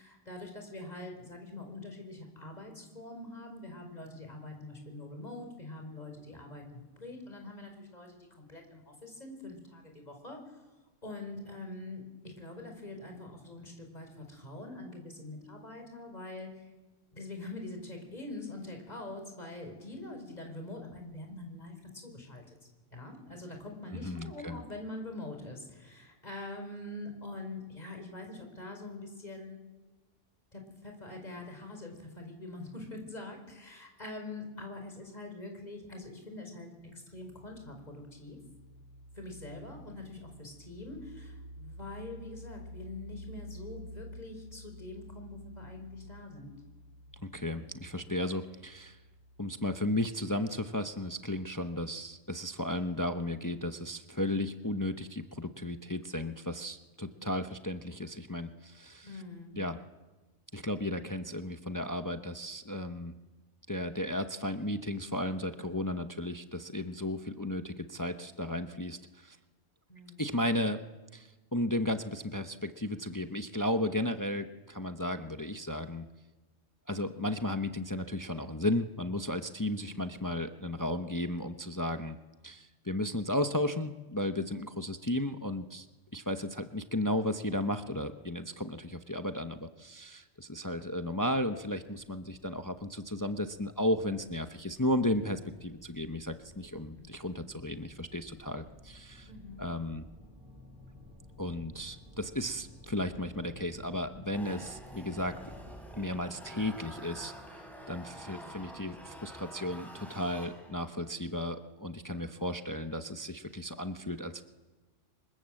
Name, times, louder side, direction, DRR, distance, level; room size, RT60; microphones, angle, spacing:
voice 1, 0.0-10.6 11.0-16.6 17.1-22.5 22.9-29.6 30.5-38.4 39.2-46.5 59.0-59.6 69.9-70.4 79.6-80.0 96.9-97.0 99.3-99.6, left 2 dB, 35° left, 3 dB, 5.2 m, -44 dB
voice 2, 23.9-24.6 47.2-49.0 49.4-59.1 59.5-59.8 60.5-63.1 63.7-69.4 70.2-70.8 71.1-76.1 76.9-82.2 82.4-85.9 86.1-99.3 99.6-100.0 101.4-105.4 105.9-114.4, left 1 dB, 15° left, 8 dB, 0.9 m, -34 dB
sound 1, 36.8-52.2, equal, 85° right, 1.8 m, -51 dB
sound 2, 92.7-107.8, equal, 20° right, 5.1 m, -55 dB
sound 3, 104.3-111.0, equal, ahead, 5.6 m, -48 dB
27.5 x 24.5 x 7.8 m, 1.2 s
omnidirectional pair, 1.3 m